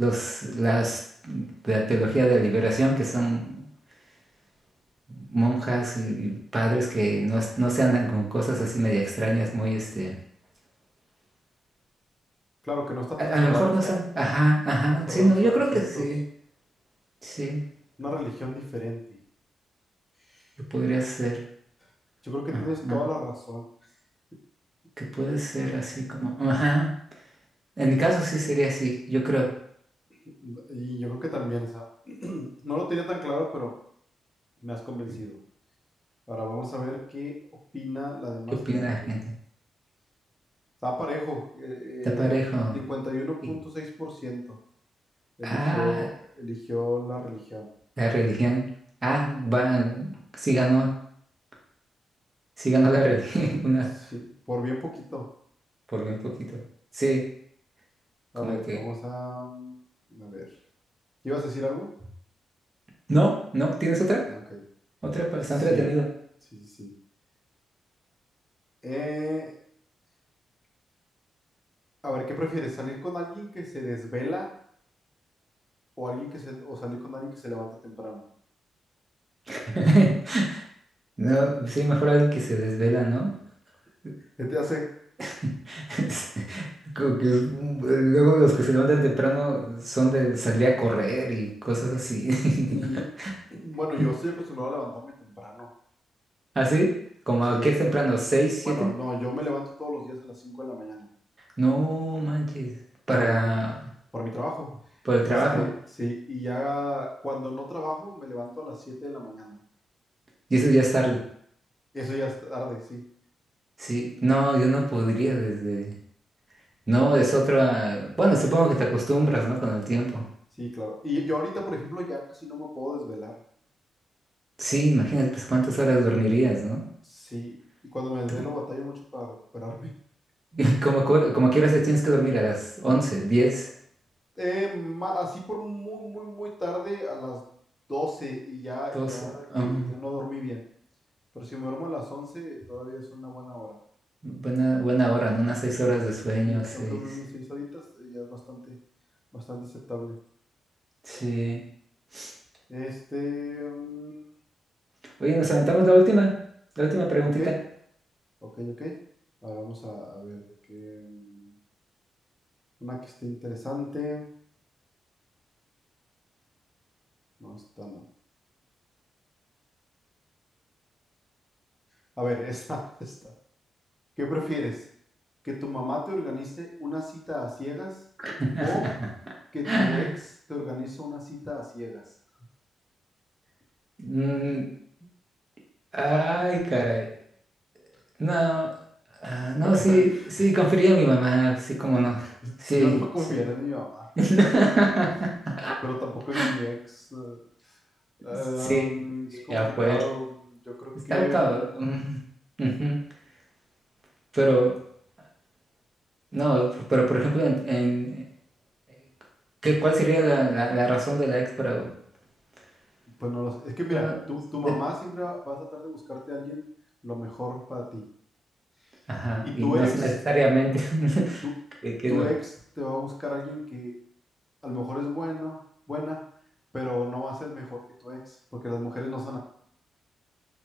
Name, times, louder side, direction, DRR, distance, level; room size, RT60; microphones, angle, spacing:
voice 1, 0.0-3.6 5.2-10.2 13.2-16.2 17.2-17.6 20.7-21.4 22.5-23.0 25.0-26.9 27.8-29.5 38.7-39.2 42.2-42.8 45.4-46.1 48.0-48.6 49.0-50.1 50.4-50.9 52.6-53.9 55.9-56.2 56.9-57.2 58.4-58.8 63.1-64.3 65.0-66.1 79.5-80.6 81.2-83.4 85.2-86.7 86.9-92.7 93.2-93.3 96.5-96.9 97.3-98.9 101.6-102.7 103.1-103.7 105.0-105.6 110.5-111.2 113.8-115.9 116.9-120.2 124.6-126.8 130.5-133.7 138.9-139.2 139.5-139.9 144.2-147.0 151.1-151.6 152.1-152.3 155.2-156.3 156.8-157.5 178.2-179.1 179.6-180.1 184.0-184.7 185.9-187.1 188.2-188.7 189.2-190.1 190.4-192.2 192.6-192.9 193.3-193.4 194.2-195.8 196.3-196.5 198.3-198.4 198.7-198.8 199.3-200.0 201.1-202.2 202.6-203.0 204.3-204.7 206.3-208.2 209.6-211.9 213.9-214.2 214.5-214.7 219.1-221.4 221.8-222.2, right 1 dB, 30° right, -1 dB, 0.8 m, -23 dB
voice 2, 12.6-14.0 15.1-15.6 15.9-16.0 18.0-19.2 20.3-20.4 22.2-23.6 25.6-25.8 30.4-33.7 34.6-35.4 36.3-37.3 37.7-39.1 40.8-42.3 42.7-44.4 45.4-47.7 54.1-55.2 58.3-59.8 60.1-60.5 61.2-61.9 64.3-64.6 65.5-65.9 66.5-66.9 68.8-69.5 72.0-74.5 76.0-78.2 84.4-85.0 92.7-93.0 93.5-95.7 97.5-97.7 98.6-101.1 103.1-103.5 104.1-104.7 105.3-105.7 106.0-109.6 111.9-113.0 120.6-123.4 127.0-127.6 127.9-129.9 134.4-137.4 137.9-140.6 141.3-143.8 145.9-146.0 146.4-148.7 149.3-150.2 152.7-154.3 157.4-157.5 158.6-158.9 159.4-160.4 160.7-161.5 162.8-164.2 167.4-168.0 172.2-173.3 174.2-174.8 175.4-178.0 178.6-178.9 179.5-180.1 180.5-182.0 189.6-190.0 190.4-190.5 191.9-194.1 195.8-197.4 198.2-201.7 213.2-216.6 217.0-218.0 219.4-220.1 221.4-221.5 222.1-222.5 222.8-224.0 224.6-225.6 225.9-226.2 226.7-229.4, left 1 dB, 10° left, -2 dB, 0.7 m, -33 dB
2.9 x 2.2 x 3.0 m, 0.65 s
cardioid pair, 90°, 0 cm